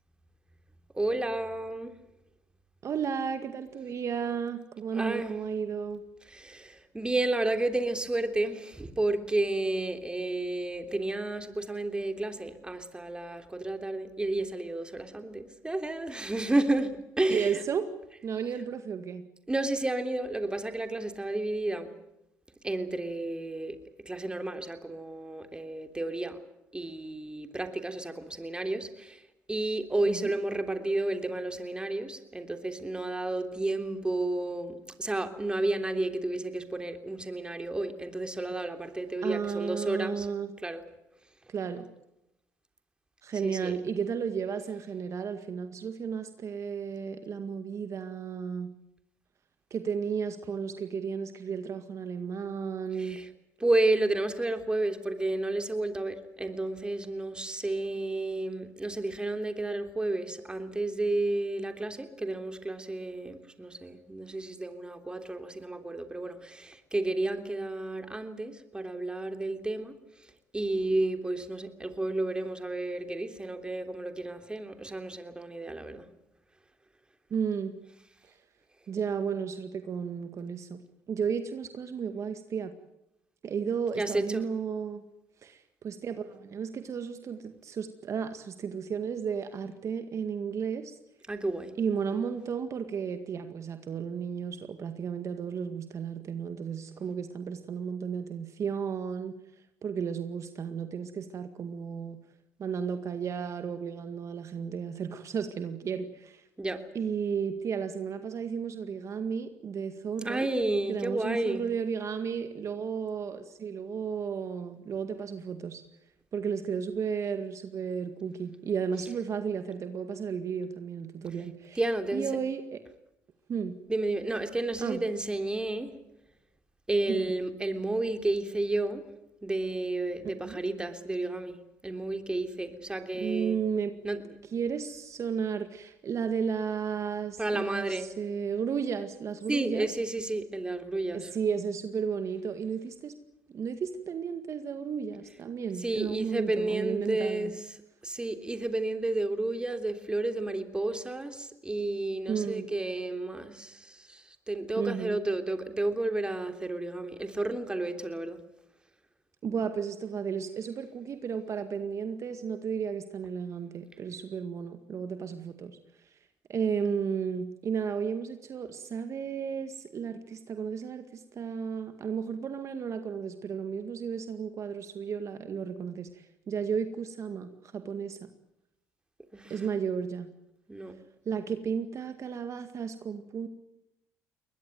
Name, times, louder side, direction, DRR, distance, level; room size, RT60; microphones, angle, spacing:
voice 1, 0.9-1.9 4.9-5.4 6.3-17.6 19.5-21.9 22.6-23.8 24.0-26.4 26.7-29.2 29.5-40.3 40.6-40.8 43.4-43.8 53.0-53.3 53.6-70.0 70.5-76.0 84.0-84.5 91.3-91.7 106.6-106.8 110.2-111.6 121.7-122.3 123.9-125.9 126.9-129.0 129.4-131.6 131.8-133.6 134.0-134.2 137.4-138.1 139.5-141.3 145.8-147.6 148.0-158.4 179.3-179.5 180.7-180.9, right 2 dB, 15° right, 7 dB, 3.3 m, -31 dB
voice 2, 2.8-6.0 17.3-17.9 18.2-19.2 30.1-30.3 39.2-40.6 41.5-41.9 43.2-48.7 49.7-53.2 77.3-77.8 78.9-80.8 81.1-82.7 83.4-85.0 85.4-90.9 91.8-99.4 99.8-102.2 102.6-106.4 106.9-110.5 110.9-115.8 116.3-121.8 122.1-122.8 123.5-123.7 124.8-125.0 127.1-127.3 130.4-130.6 133.1-134.0 134.5-139.9 141.1-143.1 143.5-147.5 152.3-152.7 154.8-155.2 159.4-166.2 166.5-178.3 179.5-180.3 181.3-183.5, right 6 dB, 50° right, 8 dB, 1.9 m, -33 dB
22.5 x 20.0 x 9.3 m, 0.87 s
supercardioid pair, 80°, 6 cm